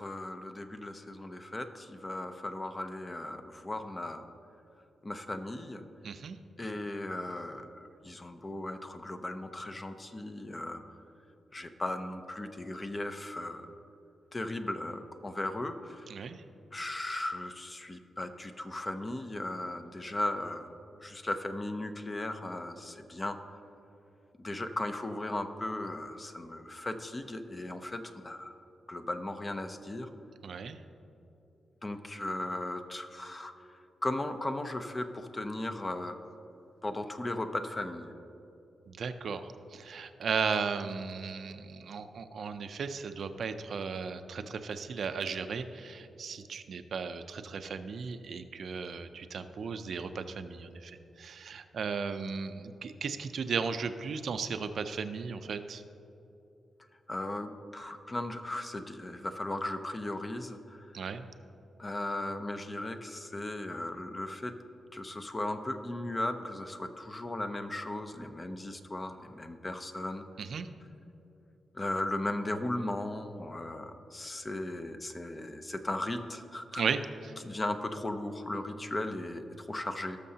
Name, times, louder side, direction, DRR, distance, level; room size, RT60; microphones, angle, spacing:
voice 1, 0.0-4.2 5.0-5.9 6.6-10.8 11.5-13.7 14.3-16.1 16.7-20.7 21.0-23.4 24.4-28.6 28.9-30.1 31.8-33.7 34.0-36.2 36.8-38.1 57.1-61.1 61.8-64.6 64.9-70.2 71.7-76.8 77.4-80.2, left 1 dB, 20° left, 8 dB, 0.5 m, -37 dB
voice 2, 6.0-6.4 16.1-16.4 30.4-30.8 38.9-55.8 60.9-61.3 70.4-70.7 76.8-77.0, right 5 dB, 60° right, 9 dB, 0.5 m, -36 dB
18.0 x 6.5 x 2.8 m, 2.9 s
wide cardioid pair, 130°, 0 cm